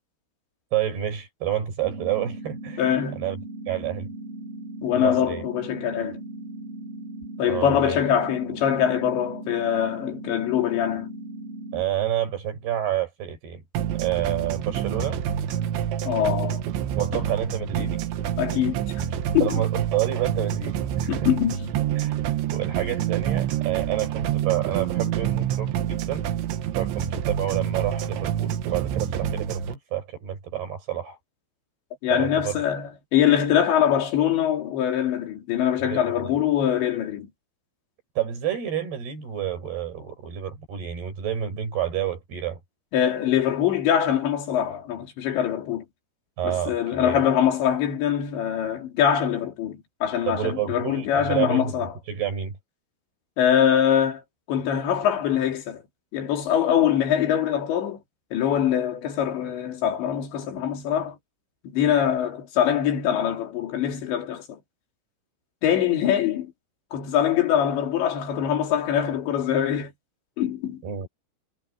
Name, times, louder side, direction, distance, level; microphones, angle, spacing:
voice 1, 0.7-2.8 3.1-3.4 3.7-4.1 4.9-5.4 7.4-8.0 11.7-13.6 13.9-15.2 17.0-18.0 19.4-21.3 22.0-22.2 22.5-26.3 26.7-31.2 32.1-32.6 35.8-36.4 38.2-42.6 46.4-47.2 50.3-52.6 70.8-71.1, right 10 dB, 65° right, 7.7 m, -29 dB
sound 1, 1.8-11.8, right 2 dB, 30° right, 6.2 m, -38 dB
voice 2, 2.8-3.2 4.8-6.2 7.4-11.2 16.1-16.6 17.1-17.2 18.4-19.1 19.3-19.6 21.1-21.7 32.0-37.3 42.9-45.9 46.4-51.9 53.4-54.2 54.5-55.8 56.1-58.0 58.3-61.2 61.6-64.6 65.6-66.5 66.9-69.9 70.4-70.8, left 9 dB, 80° left, 5.2 m, -23 dB
sound 2, 13.8-29.7, right 10 dB, 85° right, 4.0 m, -27 dB
omnidirectional pair, 5.1 m